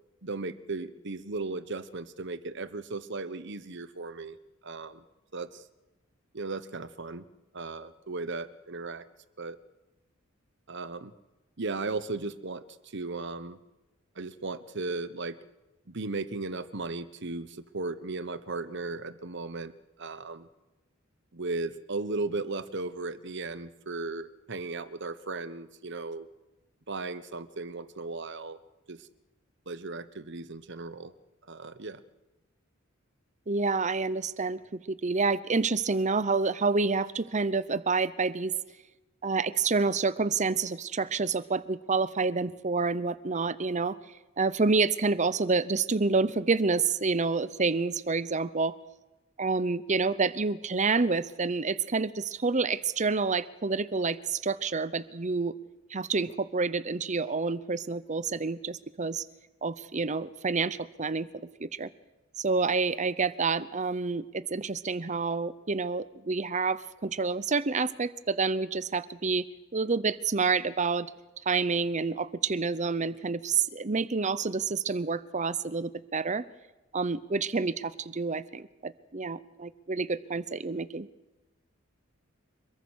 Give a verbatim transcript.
they'll make the, these little adjustments to make it ever so slightly easier for me. Um, so that's, you know, that's kind of fun, uh, the way that interacts. But um, yeah, I also just want to, um, I just want to like be making enough money to support me and my partner at the moment, um, with a little bit left over at the end for hanging out with our friends, you know, buying something once in a while, just leisure activities in general. Uh, yeah. Yeah, I understand completely. Yeah, interesting now how how we have to kind of abide by these uh, external circumstances of structures of what we qualify them for and what not. You know, uh, for me, it's kind of also the the student loan forgiveness. You know, things, for example, um, you know, that you plan with, then it's kind of this total external, like political, like structure, but you have to incorporate it into your own personal goal setting just because of, you know, financial planning for the future. So I, I get that. Um, it's interesting how, you know, we have control over certain aspects, but then we just have to be a little bit smart about timing and opportunism and kind of s- making also the system work for us a little bit better, um, which can be tough to do, I think. But yeah, like really good points that you're making.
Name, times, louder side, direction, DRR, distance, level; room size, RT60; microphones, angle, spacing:
voice 1, 0.2-4.4 4.6-5.0 5.3-5.6 6.3-7.3 7.5-9.1 9.4-9.6 10.7-11.1 11.6-13.6 14.1-15.4 15.9-19.7 20.0-20.5 21.3-26.3 26.9-28.6 28.9-29.1 29.7-31.1 31.5-32.0, right 3 dB, 60° right, 14 dB, 1.1 m, -36 dB
voice 2, 33.5-38.5 39.2-44.0 44.4-48.7 49.4-55.6 55.9-59.3 59.6-61.3 61.6-61.9 62.4-69.5 69.7-71.1 71.4-76.4 76.9-81.1, right 4 dB, 35° right, 16 dB, 0.8 m, -28 dB
24.5 x 22.0 x 6.4 m, 1.1 s
head